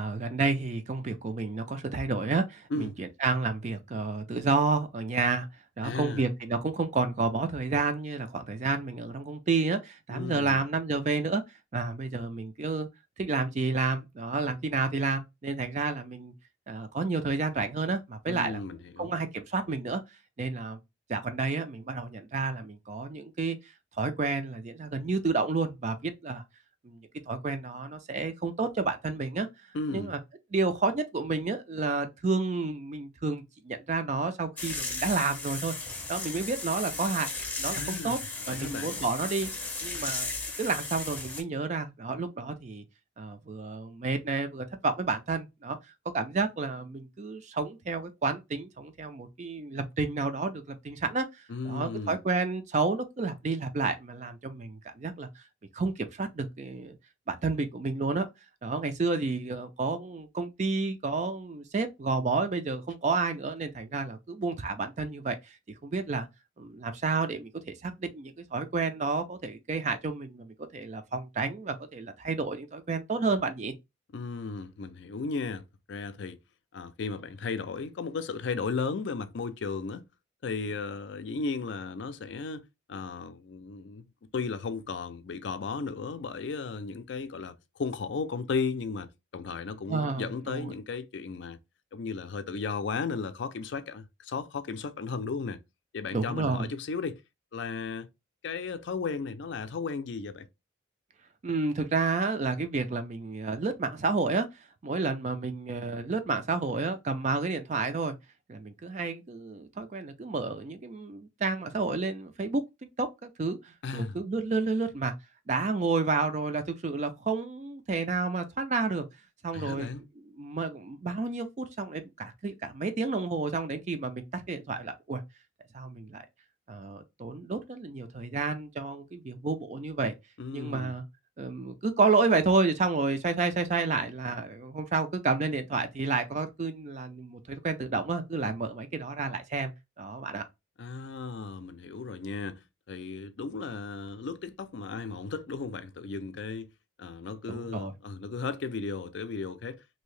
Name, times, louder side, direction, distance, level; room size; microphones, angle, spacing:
voice 1, 0.0-5.5 5.8-11.4 11.7-12.9 13.2-16.3 16.7-18.6 19.0-20.0 20.4-20.8 21.1-23.6 24.0-26.4 26.8-29.5 29.9-30.2 30.5-35.7 36.1-37.3 37.6-38.2 38.5-39.5 39.8-42.8 43.2-45.8 46.1-55.4 55.7-57.0 57.3-58.3 58.6-65.6 65.8-66.3 66.6-73.7 89.9-90.7 96.1-96.7 101.4-104.5 104.8-108.1 108.5-112.6 113.0-115.1 115.5-119.0 119.4-119.9 120.4-125.2 125.7-126.2 126.7-130.1 130.5-131.0 131.4-139.7 140.0-140.4 147.5-147.9, right 3 dB, 35° right, 0.4 m, -30 dB
voice 2, 5.8-6.2 10.1-10.6 18.3-19.2 29.7-30.1 37.7-38.2 38.5-39.0 51.5-52.2 74.1-76.4 76.7-80.1 80.4-84.0 84.3-91.6 91.9-95.6 95.9-97.2 97.5-98.1 98.4-100.5 113.8-114.2 119.5-120.0 130.4-130.9 140.8-146.7 147.0-149.8, left 4 dB, 65° left, 0.4 m, -35 dB
sound 1, 34.6-41.4, left 3 dB, 10° left, 0.6 m, -36 dB
2.7 x 2.7 x 3.2 m
head